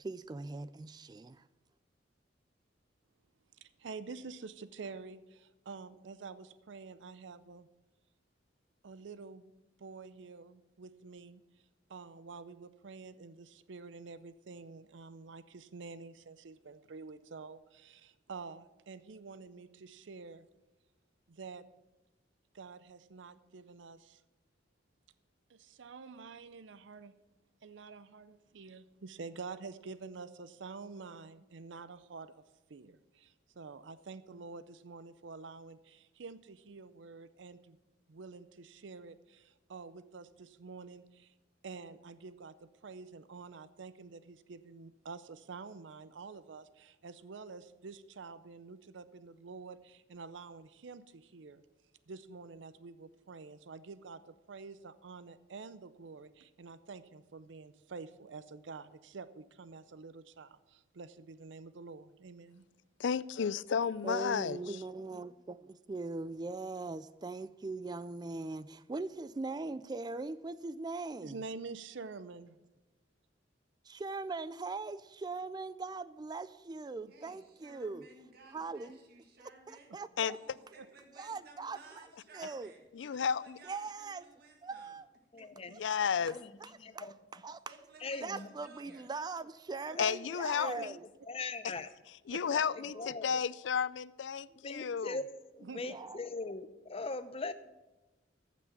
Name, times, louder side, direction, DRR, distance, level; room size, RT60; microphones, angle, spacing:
voice 1, 0.0-1.4 64.0-71.4 73.8-78.1 78.5-79.0 79.4-79.5 79.9-80.4 81.2-81.8 82.3-82.7 83.7-84.2 84.6-85.1 85.7-85.8 86.3-87.6 88.2-91.1 92.7-93.2 95.9-96.2 97.0-97.2, right 3 dB, 20° right, 15 dB, 0.3 m, -41 dB
voice 2, 3.5-7.7 8.8-9.5 9.8-11.4 11.9-20.5 21.3-21.6 22.5-24.2 25.5-27.1 27.6-32.4 32.7-37.8 38.1-41.3 41.6-51.6 52.1-62.6 71.2-72.6 77.0-77.1 80.8-80.9 89.9-90.0 92.3-92.4 95.6-95.9, right 4 dB, 75° right, 14 dB, 0.5 m, -48 dB
voice 3, 63.0-64.6 80.2-80.3 83.0-83.6 85.8-86.3 90.0-91.0 92.3-95.2, left 7 dB, 75° left, 19 dB, 0.4 m, -32 dB
voice 4, 77.1-80.0 80.2-85.0 87.7-89.1, right 3 dB, 55° right, 1 dB, 1.8 m, -58 dB
voice 5, 85.3-85.7 86.3-86.5 86.8-87.1 88.0-88.5 90.0-90.1 90.5-90.8 91.3-91.9 92.5-92.6 92.9-93.2 94.6-95.2 95.5-97.5, left 3 dB, 30° left, 13 dB, 0.6 m, -40 dB
14.5 x 6.1 x 7.1 m, 1.1 s
head